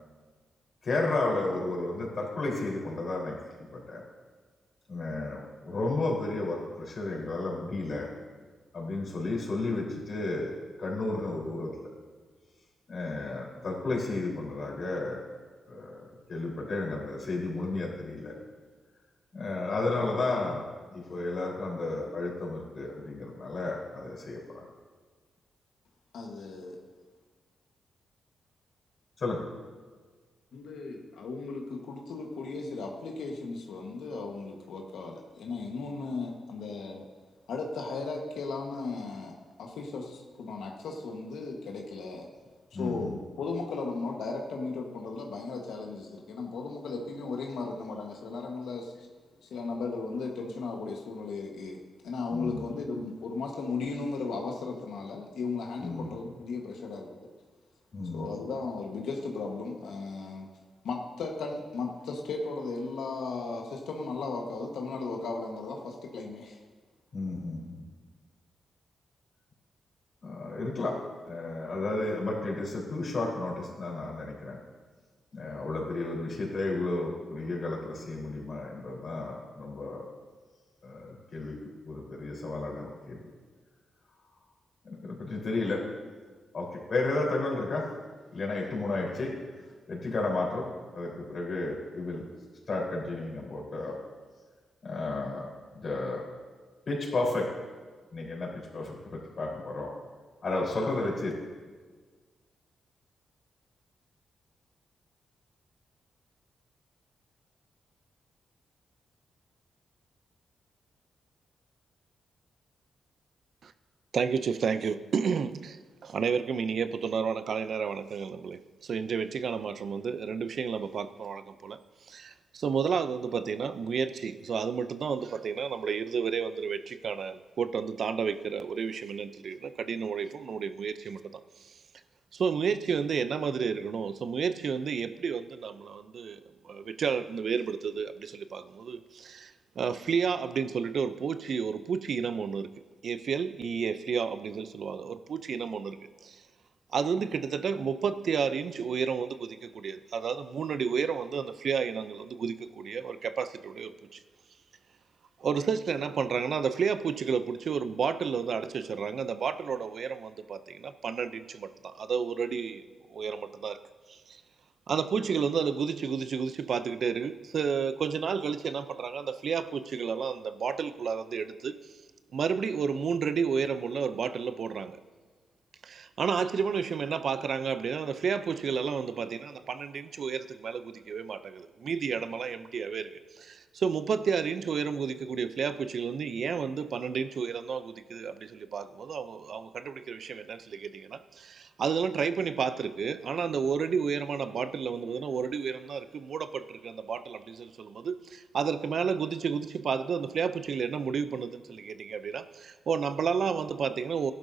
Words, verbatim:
கேரளாவில் ஒருவர் வந்து தற்கொலை செய்து கொண்டதாக நான் கேள்விப்பட்டேன். ரொம்ப பெரிய ஒர்க் ப்ரெஷர், எங்களால் முடியல அப்படின்னு சொல்லி சொல்லி வச்சுட்டு கண்ணூர்னு ஒரு தூரத்தில் தற்கொலை செய்து கொண்டதாக கேள்விப்பட்டேன். எனக்கு அந்த செய்தி முழுமையாக தெரியல. அதனால தான் இப்போ எல்லாருக்கும் அந்த அழுத்தம் இருக்குது அப்படிங்கிறதுனால அதை செய்யப்படுறாங்க. அது சொல்லுங்க. வந்து அவங்களுக்கு கொடுத்துருக்கக்கூடிய சில அப்ளிகேஷன்ஸ் வந்து அவங்களுக்கு ஒர்க் ஆகலை. ஏன்னா இன்னொன்று, அந்த அடுத்த ஹைரார்க்கியலான ஆஃபீஸர்ஸ்க்குண்டான அக்சஸ் வந்து கிடைக்கல. ஸோ பொதுமக்களை நம்ம டைரெக்டாக மீட் அவுட் பண்ணுறதுல பயங்கர சேலஞ்சஸ் இருக்குது. ஏன்னா பொதுமக்கள் எப்பயுமே ஒரே மாதிரி இருக்க மாட்டாங்க. சில நேரங்களில் சில நபர்கள் வந்து டென்ஷன் ஆகக்கூடிய சூழ்நிலை இருக்குது. ஏன்னா அவங்களுக்கு வந்து இது ஒரு மாதம் முடியணுங்கிற அவசரத்தினால இவங்களை ஹேண்டில் பண்ணுறது பெரிய ப்ரெஷராக இருக்குது. ஸோ அதுதான் ஒரு பிக்கெஸ்ட் ப்ராப்ளம். மற்ற கண் மற்ற ஸ்டேட்டோட எல்லா சிஸ்டமும் நல்லா ஒர்க் ஆகுது, தமிழ்நாடு ஒர்க் ஆகுதுங்கிறது தான் ஃபஸ்ட்டு கிளைமே. இருக்கலாம். அதாவது but it is two short notice தான் நான் நினைக்கிறேன். அவ்வளோ பெரிய ஒரு விஷயத்தை இவ்வளோ குறுகிய காலத்தில் செய்ய முடியுமா என்பது தான் ரொம்ப கேள்விக்கு ஒரு பெரிய சவாலான ஒரு கேள்வி. எனக்கு அதை பற்றி தெரியல. ஓகே, வேறு ஏதாவது தகவல் இருக்கா? இல்லைன்னா எட்டு மூணு ஆயிடுச்சு. வெற்றிக்கான மாற்றம், அதுக்கு பிறகு we will start continuing about the pitch perfect. இன்றைக்கி என்ன பிட்ச் பர்ஃபெக்ட் பற்றி பார்க்க போகிறோம். அதை சொல்கிறத வச்சு தேங்க்யூ சீஃப், தேங்க்யூ. அனைவருக்கும் இனிய புத்துணர்வான காலை நேர வணக்கங்கள் நம்மளே. ஸோ இன்றைய வெற்றிக்கான மாற்றம் வந்து ரெண்டு விஷயங்கள் நம்ம பார்க்க போகிறோம் வழக்கம் போல். ஸோ முதலாவது வந்து பார்த்திங்கன்னா முயற்சி. ஸோ அது மட்டும்தான் வந்து பார்த்திங்கன்னா நம்மளுடைய இறுதி வரை வந்து வெற்றிக்கான கோட்டை வந்து தாண்ட வைக்கிற ஒரே விஷயம் என்னன்னு சொல்லிட்டுனா கடின உழைப்பும் நம்முடைய முயற்சி மட்டும்தான். ஸோ முயற்சி வந்து என்ன மாதிரி இருக்கணும், ஸோ முயற்சி வந்து எப்படி வந்து நம்மளை வந்து வெற்றியாளர்ந்து வேறுபடுத்துது அப்படி சொல்லி பார்க்கும்போது ஃப்ளியா அப்படின்னு சொல்லிட்டு ஒரு பூச்சி ஒரு பூச்சி இனம் ஒன்று இருக்குது. எஃப்எல்இஏ ஃப்ளியா அப்படின்னு சொல்லி சொல்லுவாங்க. ஒரு பூச்சி இனம் ஒன்று இருக்குது. அது வந்து கிட்டத்தட்ட முப்பத்தி ஆறு இன்ச் உயரம் வந்து குதிக்கக்கூடியது. அதாவது மூணு அடி உயரம் வந்து அந்த ஃப்ளியா இனங்கள் வந்து குதிக்கக்கூடிய ஒரு கெப்பாசிட்டியுடைய ஒரு பூச்சி. ஒரு ரிசர்ச்சில் என்ன பண்ணுறாங்கன்னா, அந்த ஃப்ளியா பூச்சிகளை பிடிச்சி ஒரு பாட்டிலில் வந்து அடைச்சி வச்சிடுறாங்க. அந்த பாட்டிலோட உயரம் வந்து பார்த்திங்கன்னா பன்னெண்டு இன்ச்சு மட்டும்தான், அதாவது ஒரு அடி உயரம் மட்டும்தான் இருக்குது. அந்த பூச்சிகள் வந்து அதில் குதிச்சு குதிச்சு குதிச்சு பார்த்துக்கிட்டே இருக்குது. கொஞ்ச நாள் கழித்து என்ன பண்ணுறாங்க, அந்த ஃப்ளியா பூச்சிகளெல்லாம் அந்த பாட்டிலுக்குள்ளார வந்து எடுத்து மறுபடியும் ஒரு மூன்று அடி உயரம் உள்ள ஒரு பாட்டிலில் போடுறாங்க. ஆனால் ஆச்சரியமான விஷயம் என்ன பார்க்குறாங்க அப்படின்னா, அந்த ஃப்ளியா பூச்சிகள் எல்லாம் வந்து பார்த்திங்கன்னா அந்த பன்னெண்டு இன்ச் உயரத்துக்கு மேலே குதிக்கவே மாட்டேங்குது. மீதி இடமெல்லாம் எம்டியாகவே இருக்குது. ஸோ முப்பத்தி ஆறு இன்ச் உயரம் குதிக்கக்கூடிய ஃப்ளியா பூச்சிகள் வந்து ஏன் வந்து பன்னெண்டு இன்ச் உயரம் தான் குதிக்குது அப்படின்னு சொல்லி பார்க்கும்போது அவங்க அவங்க கண்டுபிடிக்கிற விஷயம் என்னன்னு சொல்லி கேட்டிங்கன்னா, அதெல்லாம் ட்ரை பண்ணி பார்த்துருக்கு. ஆனால் அந்த ஒரு அடி உயரமான பாட்டிலில் வந்து பார்த்திங்கன்னா ஒரு அடி உயரம் தான் இருக்குது, மூடப்பட்டிருக்கு அந்த பாட்டில் அப்படின்னு சொல்லி சொல்லும்போது அதற்கு மேலே குதிச்சு குதிச்சு பார்த்துட்டு அந்த ஃப்ளியா பூச்சிகள் என்ன முடிவு பண்ணுதுன்னு சொல்லி கேட்டிங்க அப்படின்னா, ஓ நம்மளெல்லாம் வந்து பார்த்திங்கன்னா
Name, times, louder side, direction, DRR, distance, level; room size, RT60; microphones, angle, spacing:
voice 1, 0.8-3.4 3.7-4.0 4.9-8.1 8.7-11.8 12.9-15.2 15.7-18.3 19.3-20.6 20.9-24.6 29.2-29.4 42.7-43.1 52.3-52.7 55.8-56.1 57.9-58.4 67.1-67.9 70.2-71.0 71.3-74.6 75.3-80.1 80.8-81.6 81.8-83.2 84.8-85.8 86.5-87.9 88.3-89.3 89.9-90.7 90.9-92.2 92.7-94.0 94.8-95.5 95.7-96.2 96.9-97.5 98.1-99.9 100.4-101.3, left 2 dB, 50° left, -2 dB, 3.8 m, -32 dB
voice 2, 26.1-26.8 30.5-37.0 37.5-42.3 42.7-49.1 49.4-57.2 58.1-60.5 60.8-66.6, left 3 dB, 90° left, 1 dB, 1.3 m, -36 dB
voice 3, 114.1-131.7 132.3-142.7 143.0-146.4 146.9-154.2 155.4-163.8 164.1-164.4 164.9-171.9 172.3-175.0 175.8-204.3, right 6 dB, 60° right, 12 dB, 0.5 m, -31 dB
16.5 x 11.5 x 2.7 m, 1.5 s
cardioid pair, 115°, 0 cm